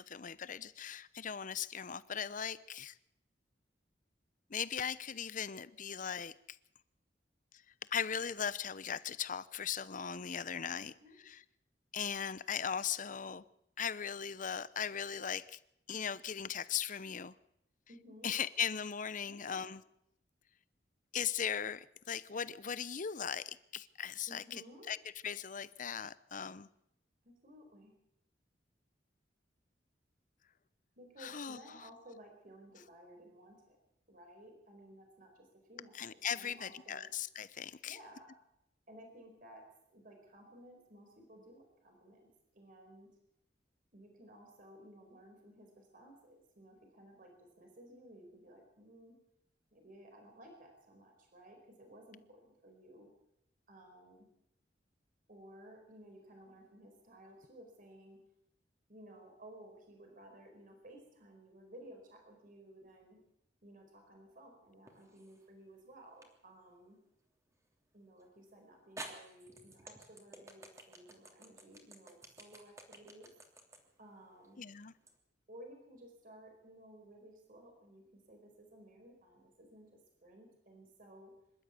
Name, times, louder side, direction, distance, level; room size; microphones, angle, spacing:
voice 1, 0.0-3.0 4.5-6.6 7.9-10.9 11.3-11.4 11.9-13.4 13.8-15.6 15.9-17.4 18.2-19.8 21.1-24.6 24.9-25.0 25.2-26.7 31.2-31.6 35.9-38.0 74.6-74.9, left 8 dB, 50° left, 0.8 m, -38 dB
voice 2, 10.8-11.2 17.9-18.3 19.2-19.6 24.3-24.9 27.2-27.9 31.0-33.8 34.1-37.1 37.8-38.3 38.9-43.1 43.9-49.1 49.7-53.1 53.7-54.3 55.3-58.2 58.9-63.2 63.6-67.0 67.9-73.3 74.0-74.7 75.5-81.3, right 1 dB, 50° right, 4.6 m, -56 dB
sound 1, 64.9-65.5 66.2-66.3 68.2-68.3 69.0-75.2, right 2 dB, 20° right, 3.1 m, -51 dB
25.5 x 12.5 x 8.4 m
head